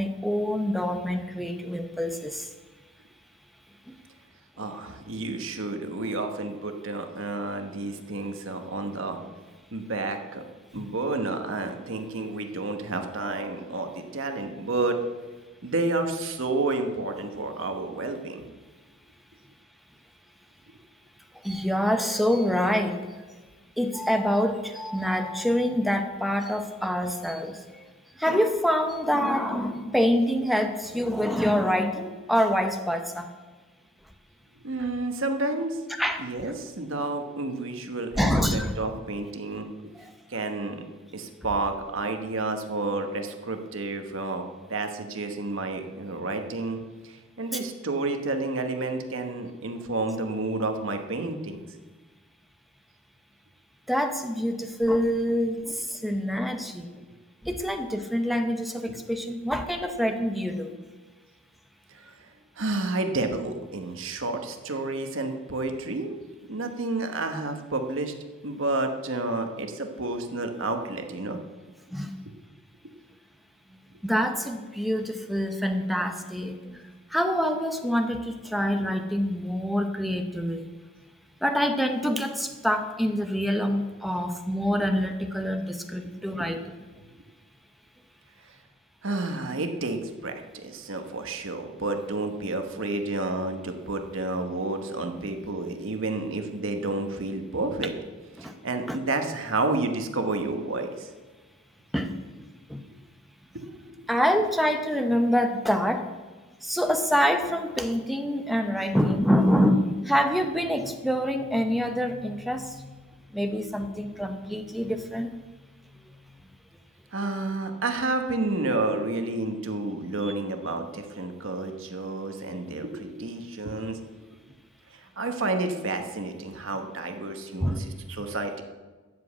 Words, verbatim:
my own dormant creative impulses. Uh, you should. We often put uh, uh, these things uh, on the back burner, uh, thinking we don't have time or the talent, but they are so important for our well being. You're so right. It's about nurturing that part of ourselves. Have you found that painting helps you with your writing or vice versa? Mm, sometimes, yes, the visual aspect of painting can spark ideas for descriptive uh, passages in my uh, writing, and the storytelling element can inform the mood of my paintings. That's beautiful synergy. It's like different languages of expression. What kind of writing do you do? I dabble in short stories and poetry. Nothing I have published, but uh, it's a personal outlet, you know. That's a beautiful, fantastic. Have always wanted to try writing more creatively, but I tend to get stuck in the realm of more analytical and descriptive writing. Ah, it takes practice uh, for sure, but don't be afraid uh, to put uh, words on paper, even if they don't feel perfect. And that's how you discover your voice. I'll try to remember that. So, aside from painting and writing, have you been exploring any other interests? Maybe something completely different? Uh, I have been uh, really into learning about different cultures and their traditions. I find it fascinating how diverse human soc- society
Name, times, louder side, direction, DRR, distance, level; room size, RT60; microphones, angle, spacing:
voice 1, 0.0-2.5 3.9-4.0 4.6-4.7 10.7-10.9 21.3-23.2 23.8-27.9 28.1-33.3 36.0-36.3 38.2-38.7 40.0-40.1 47.5-47.6 53.9-57.0 57.4-60.7 62.0-62.1 71.9-72.2 74.0-80.7 81.4-86.6 95.2-95.3 98.4-98.6 98.9-99.0 101.9-102.8 104.1-106.1 106.6-113.0 113.3-115.3 120.2-120.3 127.6-127.8, equal, ahead, 6 dB, 0.7 m, -26 dB
voice 2, 4.6-9.2 9.7-10.4 10.7-15.0 15.6-18.5 34.6-35.8 36.2-39.9 40.3-40.9 41.1-51.6 58.9-59.0 61.9-66.2 66.5-68.1 68.4-71.4 86.0-86.1 86.4-86.5 88.4-88.5 89.0-97.9 98.4-101.1 103.5-104.1 114.8-114.9 117.1-124.0 124.9-128.6, right 2 dB, 65° right, 6 dB, 1.2 m, -30 dB
13.5 x 5.1 x 8.4 m, 1.3 s
head